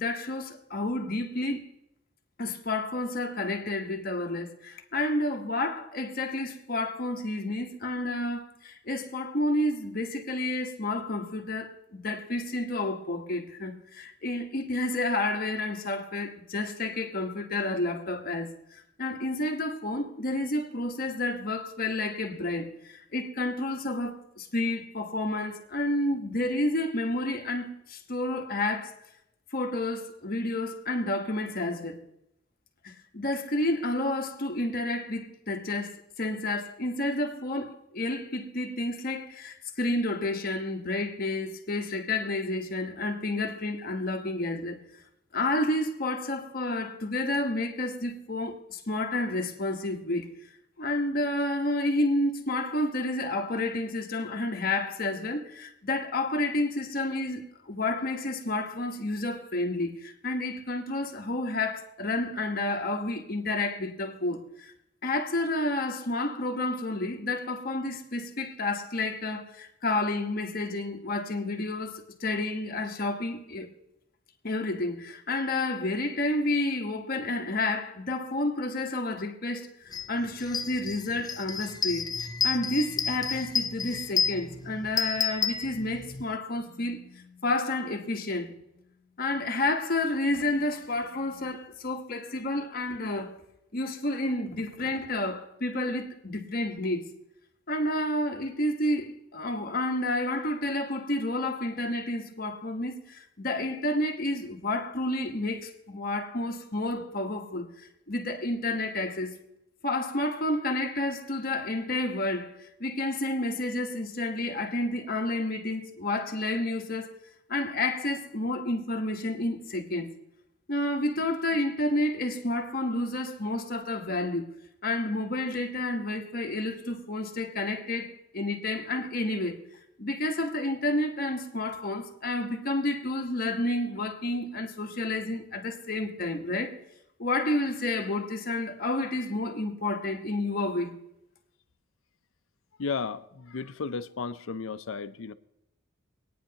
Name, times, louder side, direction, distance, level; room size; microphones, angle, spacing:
voice 1, 0.0-1.6 2.4-18.5 19.0-28.9 29.5-32.0 32.8-44.8 45.3-50.3 50.8-64.7 65.0-73.7 74.4-82.1 82.4-88.5 89.2-93.4 93.7-97.1 97.7-107.7 108.1-109.3 109.8-112.5 112.8-117.1 117.5-120.1 120.7-124.4 124.8-129.6 130.0-136.8 137.2-140.9, left 2 dB, 45° left, 1.2 m, -30 dB
sound 1, 79.9-80.1 80.4-86.2, left 5 dB, 20° left, 0.4 m, -30 dB
voice 2, 142.8-145.3, left 5 dB, 80° left, 0.5 m, -34 dB
24.0 x 9.5 x 2.9 m
head